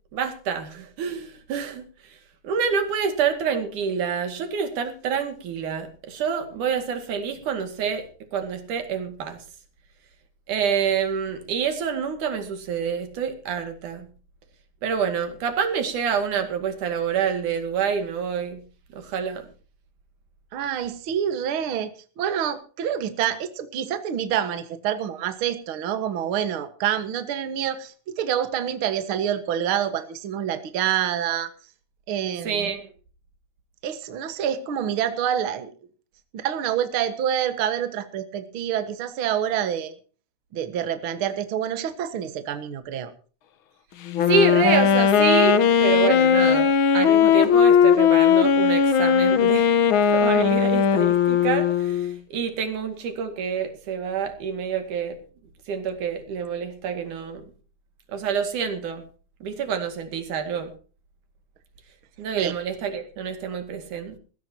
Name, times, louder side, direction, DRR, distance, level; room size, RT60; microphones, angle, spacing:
voice 1, 0.1-2.2 2.4-9.4 10.5-14.1 14.8-18.6 18.9-19.5 32.5-32.9 44.3-49.7 50.0-55.2 55.7-57.5 58.1-59.0 59.4-60.7 62.2-64.2, right 7 dB, 85° right, 7 dB, 3.7 m, -27 dB
voice 2, 20.5-21.9 22.2-31.5 32.1-32.7 33.8-35.7 36.3-39.9 40.5-43.1 62.4-62.5, right 9 dB, 50° right, 10 dB, 2.0 m, -27 dB
Wind instrument woodwind instrument, 44.1-52.2, left 7 dB, 60° left, 1.4 m, -18 dB
20.0 x 15.5 x 2.9 m, 0.38 s
omnidirectional pair, 3.4 m